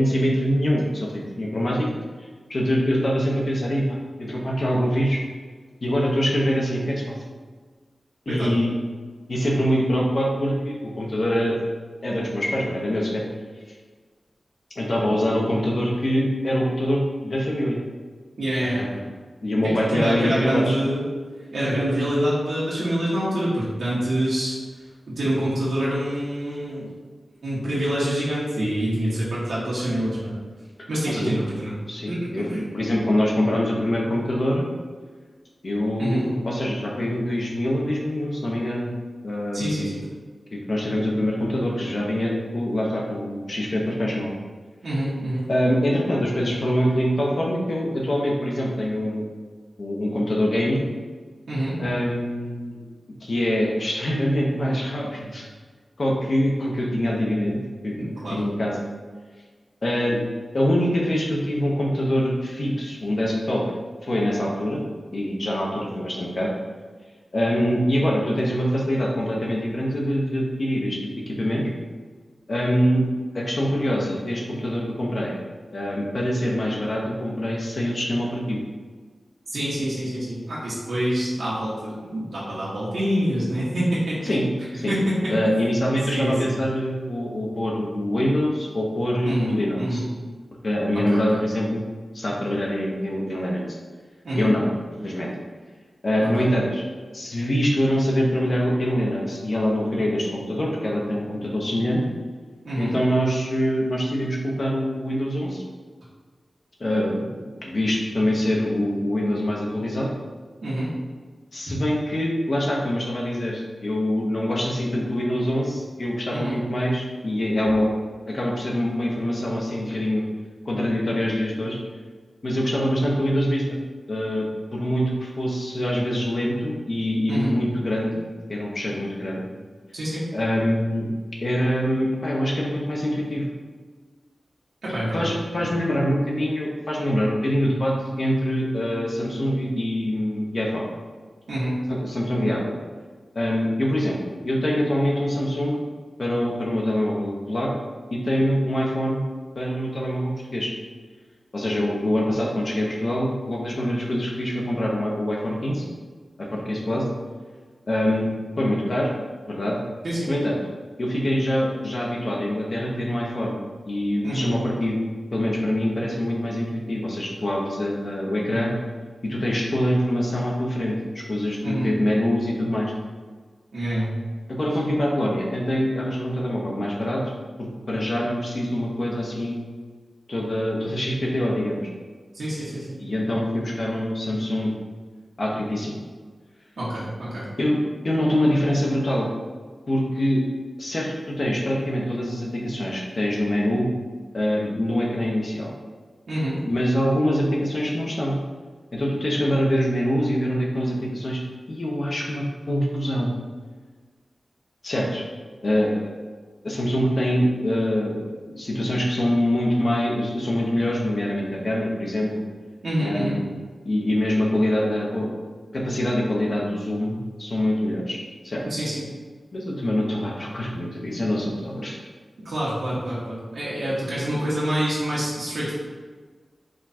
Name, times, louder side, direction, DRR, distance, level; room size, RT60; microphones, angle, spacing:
voice 1, 0.0-1.9 2.5-5.2 5.8-7.2 8.3-8.7 9.3-11.5 12.0-13.2 14.8-17.8 18.6-18.9 19.4-20.8 31.1-31.3 31.9-34.6 35.6-38.9 39.2-40.0 40.7-44.3 45.5-49.2 49.8-50.8 51.8-52.8 53.2-55.4 56.0-57.6 57.8-58.0 58.3-58.8 59.8-60.2 60.5-63.6 64.0-64.8 65.1-66.5 67.3-71.0 71.3-71.6 72.5-73.0 73.3-75.3 75.7-78.6 84.2-84.5 84.8-85.0 85.3-90.0 90.6-91.8 92.1-93.6 94.4-94.7 95.0-95.3 96.0-96.8 97.1-102.0 102.8-105.6 106.8-110.1 111.5-117.9 118.3-120.2 120.7-121.8 122.4-123.8 124.1-129.4 130.3-131.1 131.4-133.5 134.9-140.9 141.9-142.7 143.3-145.8 146.2-147.7 148.1-149.2 149.5-150.7 151.5-155.8 156.4-157.1 157.9-158.3 158.6-159.1 159.5-159.8 160.3-160.6 161.0-163.5 163.9-168.7 169.2-172.9 174.5-177.2 177.6-179.6 180.3-181.8 183.0-184.7 185.4-186.0 187.6-189.3 189.9-190.4 190.8-193.9 194.3-195.7 196.6-198.4 198.9-201.4 201.7-203.3 204.8-205.2 205.6-206.1 206.6-212.3 213.0-213.4 213.8-215.3 215.7-218.2 218.4-218.6 219.5-222.0, equal, 50° left, -2 dB, 0.9 m, -24 dB
voice 2, 18.4-19.0 19.6-21.0 21.5-24.5 25.1-26.9 27.4-30.3 30.9-31.7 32.1-32.6 36.0-36.2 39.5-40.0 44.8-45.5 51.5-51.8 58.0-58.4 79.5-84.2 84.9-85.6 86.1-86.5 89.2-90.0 90.9-91.2 94.2-94.5 96.2-96.5 102.6-102.9 110.6-110.9 116.3-116.6 127.3-127.6 129.9-130.2 134.8-135.3 135.6-135.8 141.5-141.8 160.0-160.3 164.2-164.5 171.6-171.9 173.7-174.1 182.3-183.0 186.8-187.4 196.3-196.6 212.8-213.4 218.6-219.0 222.4-225.7, right 1 dB, 90° right, -8 dB, 1.3 m, -26 dB
5.0 x 2.4 x 4.2 m, 1.5 s
wide cardioid pair, 115°, 0 cm